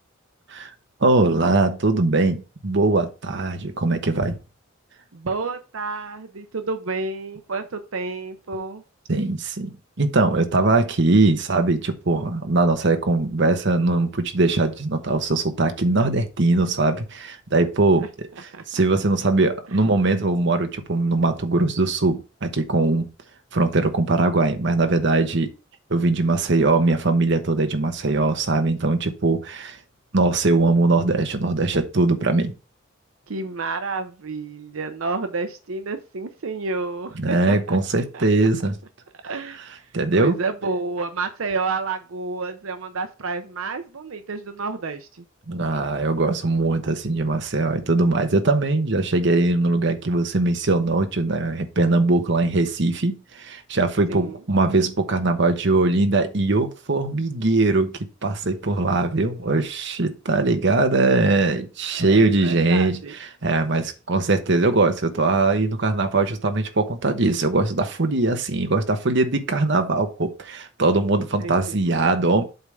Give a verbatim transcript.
Olá, tudo bem? Boa tarde, como é que vai? Boa tarde, tudo bem? Quanto tempo? Sim, sim. Então, eu tava aqui, sabe, tipo, na nossa conversa, não pude deixar de notar o seu sotaque nordestino, sabe? Daí, pô, se você não sabe, no momento eu moro, tipo, no Mato Grosso do Sul, aqui com fronteira com o Paraguai, mas na verdade eu vim de Maceió, minha família toda é de Maceió, sabe? Então, tipo, nossa, eu amo o Nordeste, o Nordeste é tudo pra mim. Que maravilha! Nordestina, sim, senhor. É, com certeza. Entendeu? Coisa boa. Maceió, Alagoas é uma das praias mais bonitas do Nordeste. Ah, eu gosto muito assim de Maceió e tudo mais. Eu também já cheguei no lugar que você mencionou, tipo, né, em Pernambuco, lá em Recife. Já fui por- Sim. uma vez pro Carnaval de Olinda e o formigueiro que passei por lá, viu? Oxi, tá ligado? É cheio É de gente. verdade. É, mas com certeza eu gosto. Eu tô aí no Carnaval justamente por conta disso. Eu gosto da folia, assim, eu gosto da folia de Carnaval, pô. Todo mundo Entendi. fantasiado,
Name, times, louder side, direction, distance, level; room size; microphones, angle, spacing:
voice 1, 1.0-4.4 9.1-23.1 23.5-25.5 25.9-29.8 30.1-32.5 37.2-38.8 39.9-40.4 45.5-57.9 58.2-72.4, right 2 dB, 60° right, 1.0 m, -21 dB
voice 2, 5.1-8.8 18.5-18.8 33.3-37.8 38.1-38.5 39.2-39.9 40.2-45.2 54.1-54.4 61.9-63.1 71.1-71.8, right 4 dB, 85° right, 0.7 m, -30 dB
8.0 x 3.5 x 5.3 m
head